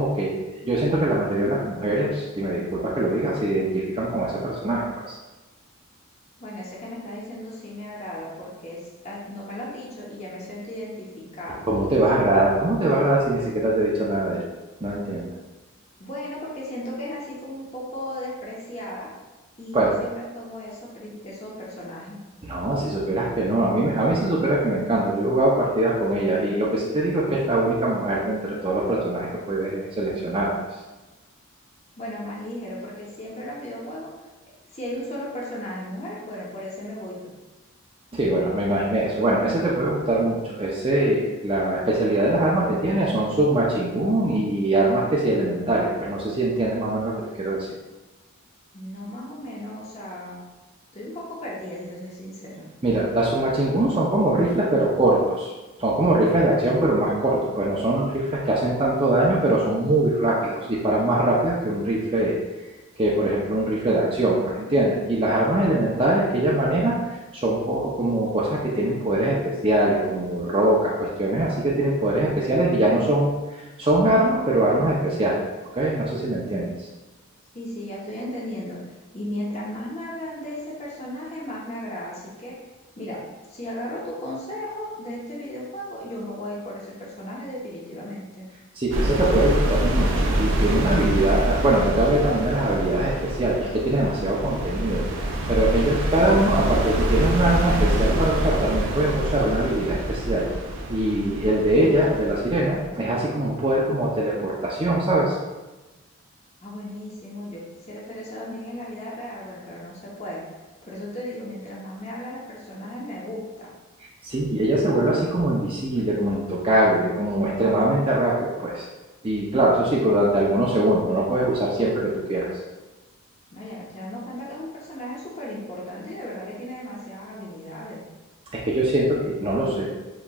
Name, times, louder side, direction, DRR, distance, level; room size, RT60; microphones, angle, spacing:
voice 1, 0.0-5.2 11.7-14.4 14.8-15.3 19.7-19.9 22.4-30.8 38.1-47.7 52.8-55.5 55.8-62.3 63.0-75.4 75.7-76.7 88.7-100.5 100.9-105.4 114.2-118.9 119.2-122.5 128.5-129.9, right 1 dB, 25° right, -4 dB, 0.5 m, -22 dB
voice 2, 6.4-11.6 12.0-12.1 16.0-19.1 19.6-22.2 32.0-34.1 34.7-37.3 48.7-50.4 50.9-52.7 77.5-82.6 83.0-83.2 83.5-88.5 106.6-110.4 110.9-113.7 123.5-128.0, left 1 dB, 30° left, -5 dB, 0.9 m, -35 dB
sound 1, 88.9-102.9, right 1 dB, 65° right, 0.6 m, -25 dB
6.9 x 3.0 x 2.3 m, 1.1 s
head